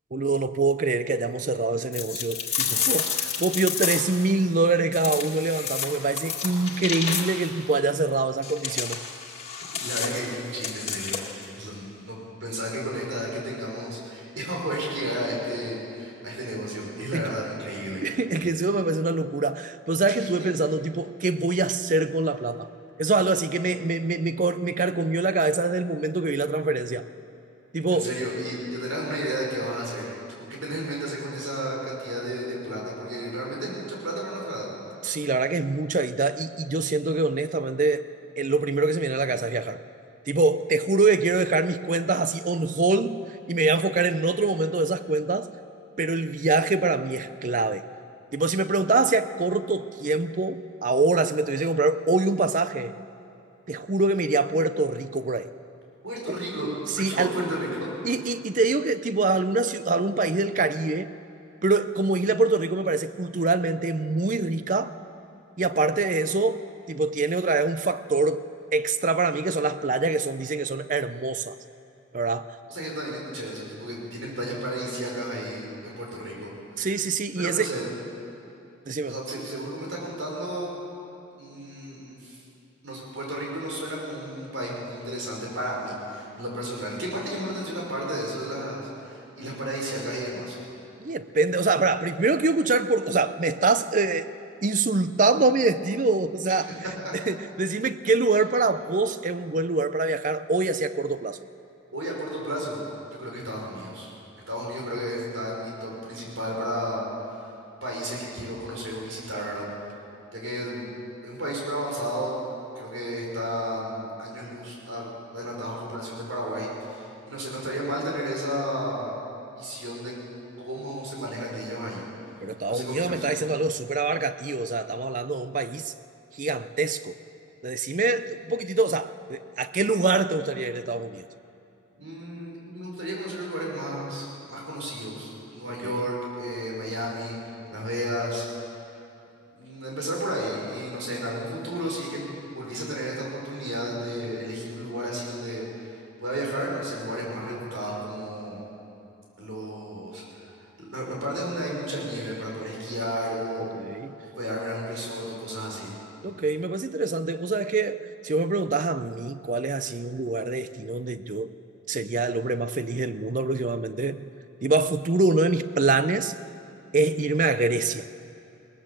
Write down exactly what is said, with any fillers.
Boludo, no puedo creer que hayamos cerrado ese negocio. Tipo, vos pidió tres mil dólares cada uno levantamos. Me parece increíble que el tipo haya cerrado esas condiciones. La verdad que sí, en serio. O sea, no pensaba que con esta edad que tengamos íbamos a poder llegar a este, a este negocio. Y la verdad, increíble. Es que eso me parece una locura. Pero sabes que estuve pensando, tipo, ¿qué voy a hacer con la plata? Eso es algo así que me, me, me, me, cor- me carcomió la cabeza desde el momento que vi la transferencia. En Tipo, serio, y ya tenés una idea de qué vas a hacer. ¿Qué tenés en mente hacer con esa cantidad de, de plata? Porque realmente es mucha plata para nuestra edad. sí, la verdad que es mucha guita y, y yo siento que honestamente eh, lo primero que se me viene a la cabeza es viajar. Tipo, te juro que quiero dejar mis cuentas así on hold y me voy a enfocar en otro momento de esas cuentas, pero el viaje para mí es clave. Tipo, si me preguntabas hacia corto tiempo, ahora si me tuviese que comprar hoy un pasaje, te juro que me iría a Puerto Rico por ahí. Puerto Rico, Sí, al- Puerto Rico. y, y- y te digo que tipo a alguna ciu- a algún país del Caribe, pero como isla de Puerto Rico me parece culturalmente muy rica y aparte de eso, tipo tiene otra vez un factor extra para mí que son las playas que son, dicen que son hermosas, ¿verdad? O sea, yo también escuché eso, tipo que tienen playas paradisíacas ahí en Puerto Rico. Sí, sí, sí, y Pero no ese, sé, o decime, sea, se- según me estás contando, mm, no sé, Puerto Rico no suena como un país muy interesante para mí, en lo personal. ¿Qué más te llama la atención aparte de eso, de las islas paradisíacas y demás? y depende, o sea, para, primero quiero escuchar, por, o sea, me estás eh, insultando a mi destino, o sea, decime qué lugar para vos es un buen lugar para viajar hoy hacia corto plazo. Hoy a corto plazo, yo creo que Estados Unidos. Estados Unidos creo que está en mi top principal para países que quiero conocer o visitar, ¿verdad? Ya que es un país súper avanzado, creo que está años luz a- adelantado en comparación de Paraguay. Y no sé, no estaría mal tener esa visión de cómo se manejan ellos ahí. Pero No Estados sé qué Unidos me opciones está diciendo tenés. algo súper abarcativo, o sea, estamos hablando de un país gigantesco. Decime un poquitito, o sea, ¿a qué lugar te gustaría ir de Estados Unidos? Mm, me gustaría conocer los lugares más, más conocidos. Nueva Ok, York, eh, Miami, Las Vegas. Mm, Empezar por ahí y no sé, en algún futuro, si es que volviese a tener esta oportunidad de elegir un lugar así donde pueda viajar, no sé, lugares más rebuscados como los... La, la parte donde hay mucha nieve para poder esquiar ok, o hospedarme en un resort o cosas así. ok, me parece interesante. O sea, es que si vos me preguntás a mí cuál es así un lugar de destino donde yo sería el hombre más feliz del mundo aproximadamente, digo, a futuro uno de mis planes es irme a Grecia.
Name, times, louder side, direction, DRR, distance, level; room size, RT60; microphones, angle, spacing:
voice 1, 0.1-9.0 17.1-17.2 18.0-22.7 23.0-27.0 27.7-28.1 35.0-38.1 38.4-39.8 40.3-43.2 43.5-45.5 46.0-47.9 48.3-52.9 53.7-55.5 56.3-56.4 56.9-57.3 58.0-61.1 61.6-64.9 65.6-68.4 68.7-71.5 72.1-72.5 76.8-77.7 78.9-79.2 91.0-94.3 94.6-96.7 97.3-101.4 122.4-125.9 126.3-127.1 127.6-131.2 135.8-136.0 153.7-154.1 156.2-161.5 161.9-164.3 164.6-166.3 166.9-168.0, right 3 dB, 40° right, 13 dB, 0.6 m, -25 dB
Ice Cracking Sequence, 1.9-4.3 4.9-7.6 8.4-11.5, left 7 dB, 35° left, 1.9 m, -30 dB
voice 2, 9.8-11.2 11.5-18.0 27.9-30.1 30.5-34.7 56.0-57.9 72.7-76.5 77.4-77.9 79.1-80.8 81.3-82.4 82.8-90.6 97.0-97.1 101.9-102.8 103.2-104.1 104.5-107.4 107.8-109.7 110.3-110.9 111.2-112.4 112.7-119.1 119.5-120.1 120.6-122.0 122.7-123.3 132.0-138.5 139.5-142.2 142.5-148.6 149.4-153.8 154.4-155.9, equal, 90° right, -2 dB, 6.1 m, -32 dB
21.5 x 19.0 x 7.5 m, 2.9 s
head